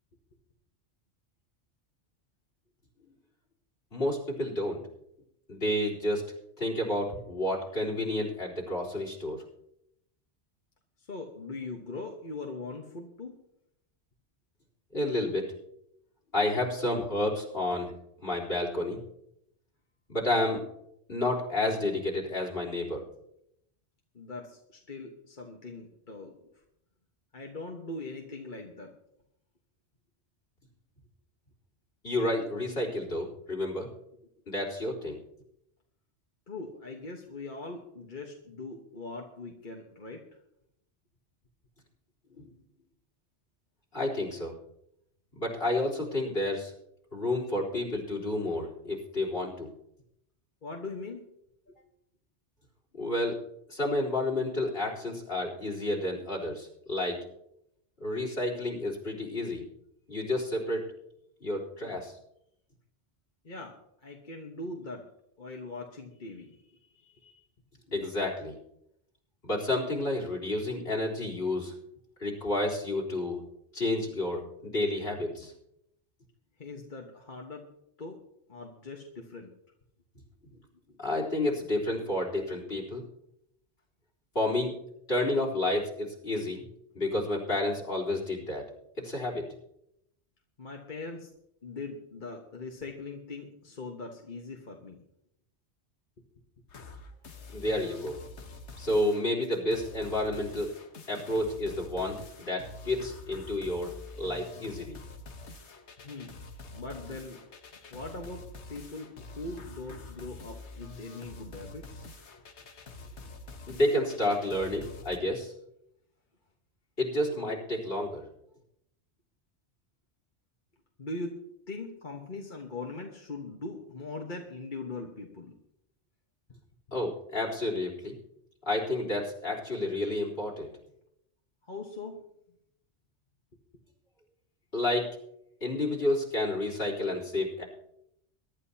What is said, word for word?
Most people don't. They just think about what convenient at the grocery store. So, do you grow your own food too? A little bit. I have some herbs on my balcony, but I'm not as dedicated as my neighbor. That's still something to. I don't do anything like that. You ri- recycle though, remember? That's your thing. True, I guess we all just do what we can, right? I think so. But I also think there's room for people to do more if they want to. What do you mean? Well, some environmental actions are easier than others, like recycling is pretty easy. You just separate your trash. Yeah, I can do that while watching T V. Exactly. But something like reducing energy use requires you to change your daily habits. Is that harder though, or just different? I think it's different for different people. For me, turning off lights is easy because my parents always did that. It's a habit. My parents did the recycling thing, so that's easy for me. There you go. So maybe the best environmental approach is the one that fits into your life easily. Hmm. But then, what about people who don't grow up with any good habits? They can start learning, I guess. It just might take longer. Do you think companies and governments should do more than individual people? Oh, absolutely. I think that's actually really important. How so? Like individuals can recycle and save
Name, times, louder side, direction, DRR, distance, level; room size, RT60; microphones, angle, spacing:
voice 1, 3.9-4.8 5.5-6.2 6.6-9.4 14.9-15.5 16.3-17.9 18.2-19.0 20.1-20.6 21.1-23.0 32.0-33.9 34.5-35.2 42.4-42.5 43.9-44.5 45.4-46.7 47.1-49.7 53.0-53.4 53.7-57.2 58.0-59.6 60.1-60.8 61.4-62.1 67.9-68.6 69.4-71.7 72.2-73.4 73.7-75.5 81.0-83.0 84.3-84.7 85.1-86.6 86.9-88.6 89.0-89.5 97.5-98.2 98.8-100.7 101.1-103.9 104.2-105.0 113.7-115.5 117.0-118.3 126.9-128.1 128.7-130.7 134.7-135.2 135.6-137.6, left 1 dB, 65° left, -1 dB, 4.1 m, -30 dB
voice 2, 11.1-13.4 24.1-26.3 27.3-28.9 36.5-40.2 50.6-51.3 51.7-51.8 63.4-63.8 64.0-65.0 65.4-67.4 76.6-77.7 78.0-78.2 78.5-79.5 80.9-81.0 90.6-91.3 91.6-95.0 106.0-106.4 106.7-107.4 107.9-108.4 108.7-112.0 121.0-121.4 121.7-125.5 131.7-132.2, left 3 dB, 45° left, 0 dB, 1.5 m, -41 dB
sound 1, 96.7-115.2, left 2 dB, 85° left, 1.5 m, -46 dB
23.0 x 12.0 x 2.9 m, 0.77 s
omnidirectional pair, 1.1 m